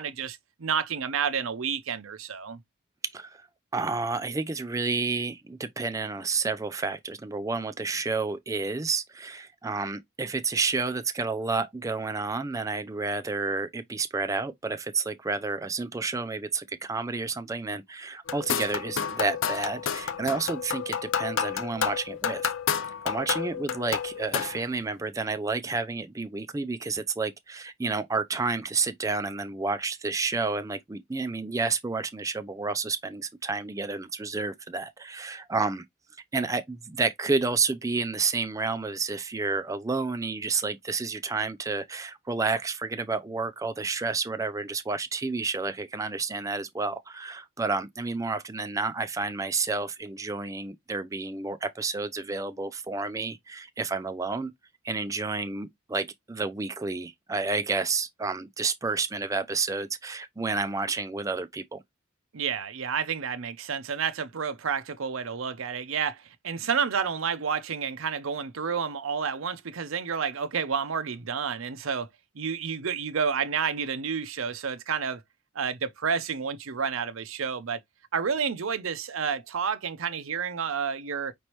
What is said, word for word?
of just knocking them out in a weekend or so? Uh, I think it's really dependent on several factors. Number one, what the show is. Um, if it's a show that's got a lot going on, then I'd rather it be spread out. But if it's like rather a simple show, maybe it's like a comedy or something, then altogether it isn't that bad. And I also think it depends on who I'm watching it with. I'm watching it with like a a family member, then I like having it be weekly because it's like, you know, our time to sit down and then watch this show. And like we, I mean, yes, we're watching the show, but we're also spending some time together and it's reserved for that. Um, and I, that could also be in the same realm as if you're alone and you just like, this is your time to relax, forget about work, all the stress or whatever, and just watch a T V show. Like I can understand that as well. But um, I mean, more often than not, I find myself enjoying there being more episodes available for me if I'm alone, and enjoying like the weekly, I, I guess, um, disbursement of episodes when I'm watching with other people. Yeah, yeah, I think that makes sense, and that's a bro practical way to look at it. Yeah, and sometimes I don't like watching and kind of going through them all at once because then you're like, okay, well, I'm already done, and so you you go you go. I now I need a new show, so it's kind of uh, depressing once you run out of a show. But I really enjoyed this uh, talk and kind of hearing uh, your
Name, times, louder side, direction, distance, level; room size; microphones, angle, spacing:
voice 1, 0.0-2.6 62.3-72.1 72.3-75.2 75.5-77.8 78.1-81.3, right 6 dB, 80° right, 0.6 m, -30 dB
voice 2, 3.7-22.5 23.0-35.8 36.3-54.5 54.8-61.8, right 4 dB, 15° right, 0.4 m, -30 dB
sound 1, 18.3-24.7, left 7 dB, 70° left, 0.5 m, -30 dB
5.2 x 3.2 x 2.9 m
head